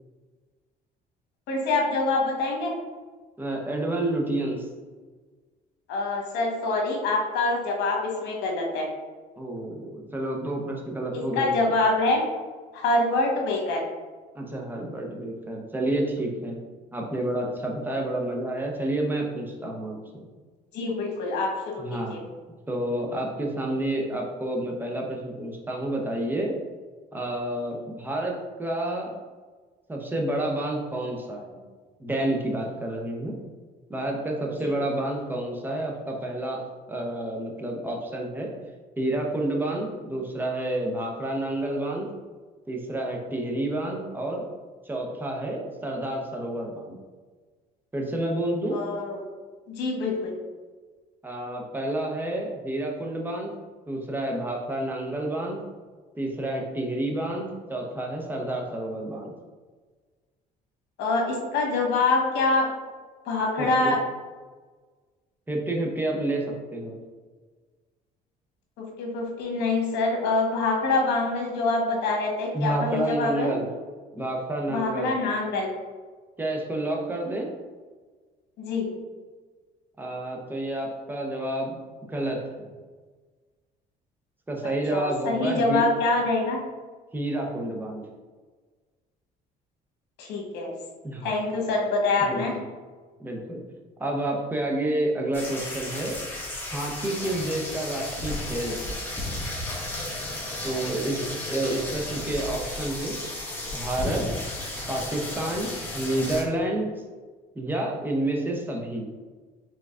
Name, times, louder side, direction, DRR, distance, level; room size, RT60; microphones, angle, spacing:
voice 1, 1.5-2.7 5.9-8.9 11.3-12.2 12.7-13.8 20.7-22.2 34.6-34.7 48.7-49.2 49.7-50.3 61.0-62.7 63.2-64.0 68.8-73.5 74.7-75.7 78.6-78.9 84.9-86.6 90.2-90.7 91.2-92.5, left 3 dB, 85° left, -1 dB, 1.1 m, -25 dB
voice 2, 3.4-4.7 9.4-11.6 14.3-16.6 16.9-20.0 21.8-22.2 22.7-26.5 27.1-29.1 29.9-31.6 32.0-33.4 33.9-36.6 36.9-38.5 39.0-42.1 42.7-44.4 44.8-47.0 47.9-48.8 51.2-53.5 53.9-55.6 56.2-59.3 63.6-63.9 65.5-67.0 72.5-73.7 74.1-75.1 76.4-77.5 80.0-81.8 82.1-82.7 84.5-85.8 87.1-88.0 91.0-91.5 92.2-92.6 93.2-93.6 94.0-96.1 96.7-99.0 100.6-103.2 103.7-104.3 104.9-106.9 107.5-109.1, right 1 dB, 10° right, 0 dB, 0.8 m, -29 dB
sound 1, 95.3-106.4, left 2 dB, 10° left, 1.3 m, -33 dB
4.9 x 3.8 x 2.4 m, 1.4 s
cardioid pair, 110°, 17 cm